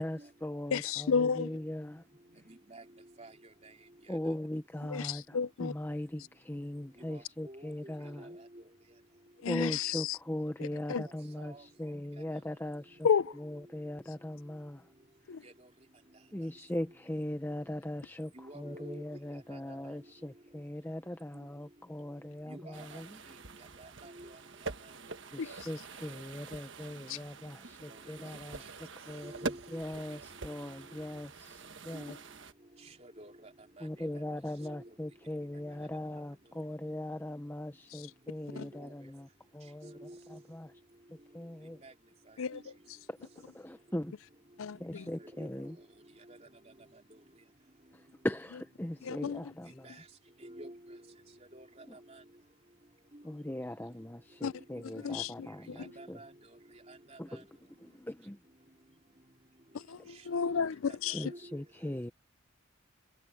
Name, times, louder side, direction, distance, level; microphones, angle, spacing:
voice 1, 0.0-2.0 4.1-8.3 9.5-13.1 13.4-14.9 16.3-23.2 25.3-32.2 33.8-39.3 39.5-40.7 41.1-41.8 43.1-43.2 43.5-44.2 44.8-45.8 47.9-49.9 51.9-52.0 53.2-56.2 57.2-57.5 57.8-58.4 61.1-62.1, left 1 dB, 10° left, 0.6 m, -40 dB
voice 2, 0.7-1.5 4.9-5.7 9.4-10.2 10.6-11.0 13.0-13.3 15.3-15.4 25.4-25.5 27.1-27.2 37.9-38.0 38.6-38.7 42.4-42.6 44.6-45.1 49.0-49.5 54.4-54.5 54.8-55.9 59.7-61.3, left 6 dB, 75° left, 0.4 m, -32 dB
voice 3, 2.3-2.8 3.2-3.4 3.6-3.7 4.1-4.2 7.1-7.7 8.0-8.6 10.8-11.7 13.3-13.4 15.4-15.7 18.3-19.0 19.3-19.8 21.3-21.4 22.5-23.0 23.4-24.4 27.9-28.0 29.2-29.8 31.9-32.1 32.8-33.5 33.8-34.2 34.6-34.9 38.5-38.9 39.8-40.4 41.8-41.9 42.3-42.6 44.6-44.8 45.2-45.8 46.3-46.7 49.8-50.0 50.4-51.0 51.5-52.2 53.1-53.2 55.0-55.4 55.7-56.3 56.9-57.4 61.1-61.6, right 1 dB, 30° right, 3.7 m, -50 dB
sound 1, 22.7-32.5, right 4 dB, 60° right, 1.3 m, -45 dB
head